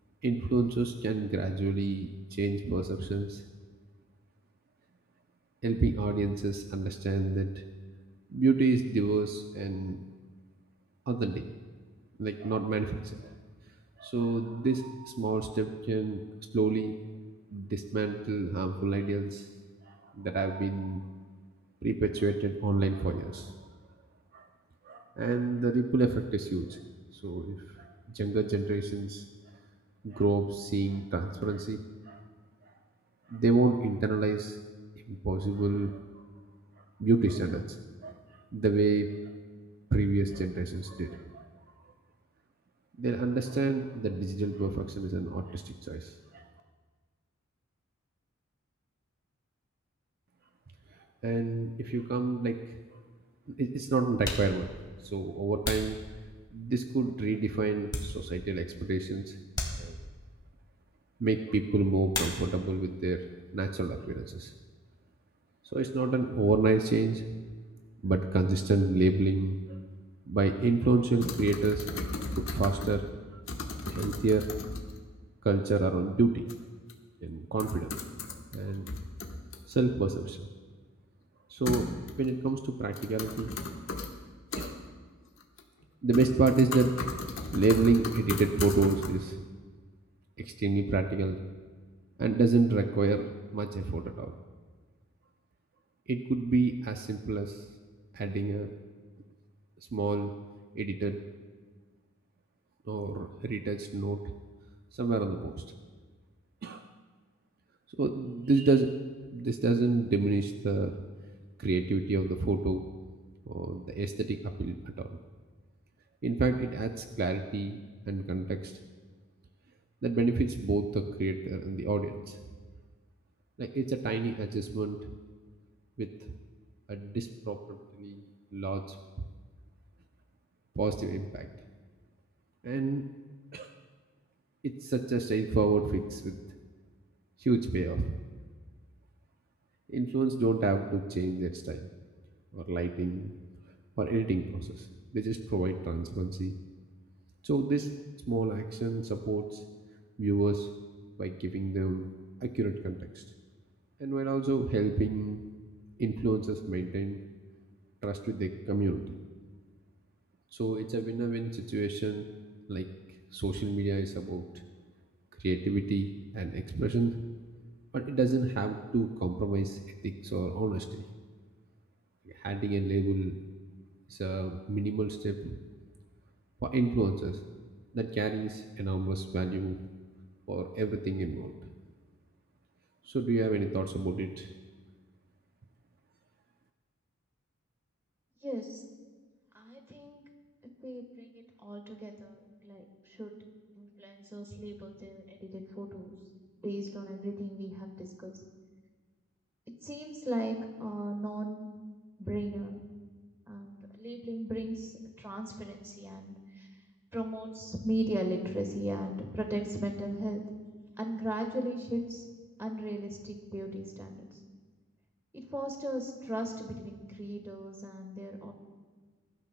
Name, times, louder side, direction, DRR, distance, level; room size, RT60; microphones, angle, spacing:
voice 1, 0.2-3.4 5.6-7.6 8.3-10.0 11.1-11.5 12.2-13.3 14.0-16.2 16.5-16.9 17.5-19.5 19.9-21.0 21.8-23.7 24.3-24.5 24.8-26.8 27.1-29.2 30.0-32.2 33.3-34.6 35.1-36.0 37.0-37.8 38.0-38.2 38.5-39.1 39.9-41.5 43.0-46.5 51.2-52.6 52.9-53.0 53.6-54.7 55.0-56.0 56.5-59.4 59.8-60.0 61.2-63.2 63.5-64.5 65.7-67.2 68.0-69.8 70.3-71.9 72.5-73.0 73.3-73.4 73.9-74.5 75.4-76.4 77.2-77.9 78.3-78.9 79.7-80.5 81.5-81.9 82.2-83.5 84.6-84.8 86.0-86.9 87.5-89.4 90.4-91.4 92.2-93.3 93.5-94.3 96.1-97.7 98.1-98.7 99.9-100.3 100.7-101.2 102.9-104.3 104.9-105.5 106.6-106.9 108.0-108.9 109.3-111.0 111.6-112.8 113.5-115.1 116.2-117.8 118.1-118.8 120.0-122.4 123.6-125.1 126.0-126.1 126.9-128.2 128.5-129.0 130.8-131.5 132.6-133.0 133.5-133.7 134.8-136.3 137.4-138.1 139.9-141.9 142.5-143.3 144.0-144.9 145.1-146.5 147.4-147.9 148.3-149.6 150.2-150.7 151.2-152.1 152.4-153.2 154.0-155.4 156.0-157.2 158.0-159.2 160.6-162.3 162.7-162.9 163.3-164.4 165.4-166.1 166.3-167.2 167.9-171.0 172.3-173.4 174.1-175.6 176.6-177.4 177.9-179.8 180.5-181.5 183.0-184.5, right 3 dB, 45° right, 6 dB, 0.5 m, -29 dB
sound 1, 53.4-53.5 54.1-56.7 57.2-58.6 58.9-59.1 59.5-60.3 62.1-62.9 63.1-63.8 64.1-66.3, left 2 dB, 20° left, 1.7 m, -39 dB
sound 2, 71.2-73.1 73.5-75.0 76.5-76.6 76.9-77.0 77.6-78.6 78.9-79.7 81.7-82.3 82.9-84.1 84.5-84.7 85.4-85.8 86.1-89.1, left 3 dB, 75° left, 1.2 m, -36 dB
voice 2, 188.4-188.8 189.5-190.2 190.8-192.8 193.1-193.3 193.8-196.2 196.6-198.4 199.8-201.7 202.2-202.8 203.5-206.7 207.1-210.4 211.0-212.2 212.6-214.4 215.3-218.5, right 1 dB, 10° right, 4 dB, 1.2 m, -37 dB
21.5 x 12.5 x 2.2 m, 1.4 s
head